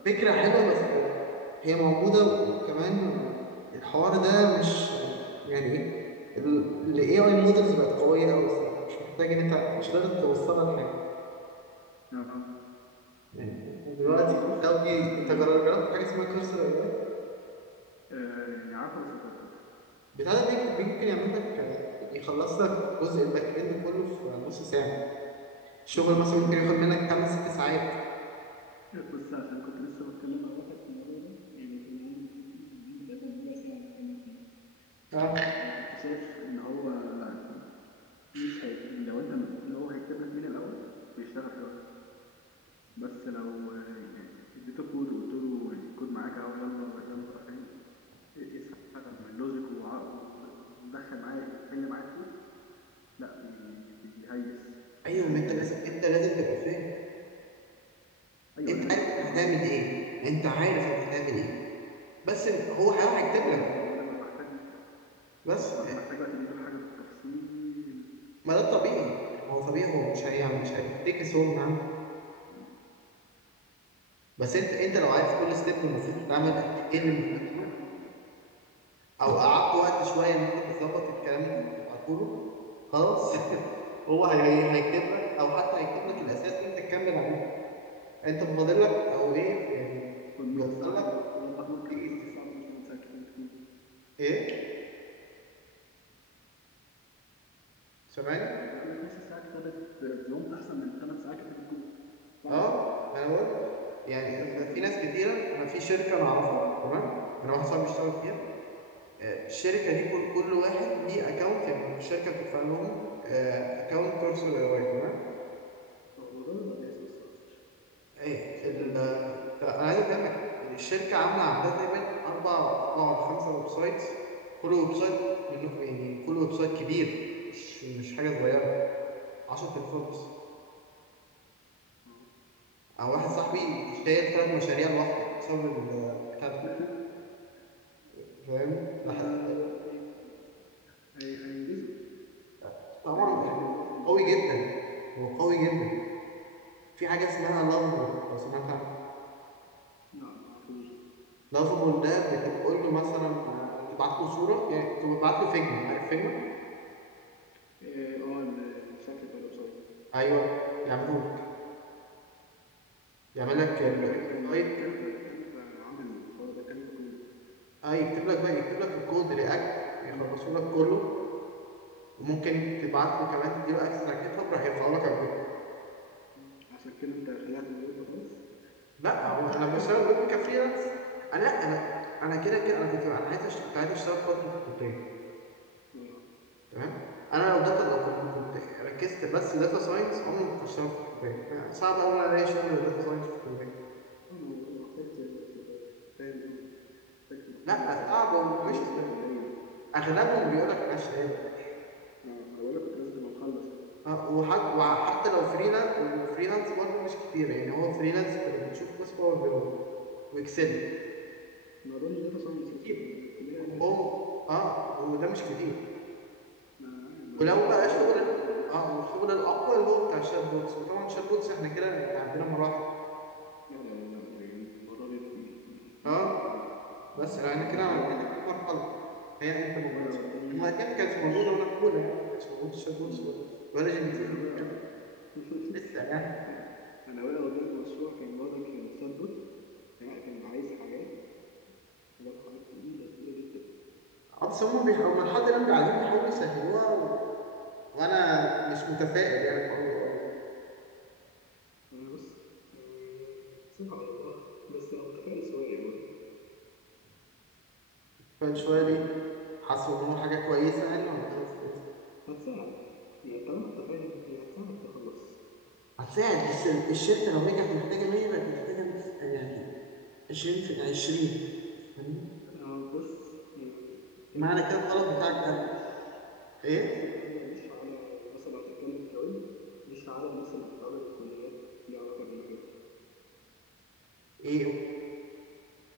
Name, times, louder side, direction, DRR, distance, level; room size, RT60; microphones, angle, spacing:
voice 1, 0.0-1.2 1.6-3.4 3.7-5.2 5.4-5.8 6.3-10.9 13.3-16.9 20.1-25.0 25.9-27.8 35.1-35.6 38.3-38.5 55.0-56.8 58.7-59.9 60.2-61.5 62.2-63.6 65.4-65.9 68.4-71.8 74.4-77.2 77.5-77.7 79.2-81.6 81.9-82.3 82.9-83.6 84.1-87.4 88.2-90.0 90.5-91.0 92.0-92.1 94.2-94.6 98.2-98.6 102.5-102.8 103.1-103.6 104.1-107.1 107.4-108.4 109.2-115.2 118.1-119.4 119.6-120.3 120.6-124.1 124.6-127.1 127.5-128.7 129.5-130.2 133.0-135.1 135.4-136.6 138.2-139.3 142.6-142.8 143.0-143.5 144.1-144.6 145.1-145.9 147.0-148.8 151.5-156.3 160.1-160.5 160.8-161.3 163.3-164.2 164.5-164.6 167.8-169.6 170.0-171.0 172.2-175.3 179.0-180.8 181.3-181.8 182.2-185.0 186.7-186.9 187.3-193.7 197.7-199.1 199.9-201.7 204.0-209.7 210.3-210.8 212.8-213.0 213.7-214.1 214.5-215.8 217.3-218.2 218.7-222.8 226.0-226.3 227.1-228.0 228.3-228.8 229.4-229.9 230.5-232.2 232.5-233.5 233.7-234.7 235.9-236.3 244.4-247.2 247.9-250.2 258.4-259.0 259.6-261.7 266.0-269.7 270.3-271.4 272.0-272.2 274.3-275.6 276.6-276.9 284.4-284.7, right 3 dB, 65° right, 2 dB, 0.6 m, -28 dB
voice 2, 12.1-12.5 14.1-14.5 15.1-15.5 18.1-19.5 26.1-26.7 28.9-34.4 35.2-35.3 35.6-37.7 38.3-40.8 41.2-41.8 43.0-47.7 48.3-52.3 53.2-54.6 55.1-55.7 58.6-59.5 63.4-64.8 65.7-68.1 70.5-70.7 72.5-72.7 76.2-78.1 81.5-81.7 86.1-86.4 90.4-93.5 98.7-101.8 102.4-102.8 104.3-104.9 108.3-108.5 116.1-117.3 118.4-119.4 128.4-128.6 132.1-132.2 133.3-134.3 136.6-137.0 139.0-140.4 141.1-141.9 143.1-144.5 145.8-146.0 150.1-151.0 157.8-159.7 163.8-167.2 170.1-170.4 176.4-178.2 179.1-179.3 179.6-179.9 185.9-186.2 194.3-196.7 197.3-199.6 202.2-203.9 204.8-204.9 210.6-210.8 211.8-213.8 216.8-218.7 223.7-226.6 227.6-228.6 229.9-231.5 233.0-233.3 234.1-234.9 235.3-236.0 236.5-236.6 237.1-239.3 240.0-241.1 242.2-243.7 251.9-252.4 252.7-256.1 258.5-259.0 262.3-262.8 263.2-265.2 272.4-273.1 273.5-274.0 274.3-274.7 275.1-275.7 277.0-279.4 279.9-281.5 281.9-282.7, left 2 dB, 70° left, 4 dB, 0.6 m, -39 dB
9.1 x 4.2 x 3.6 m, 2.9 s
head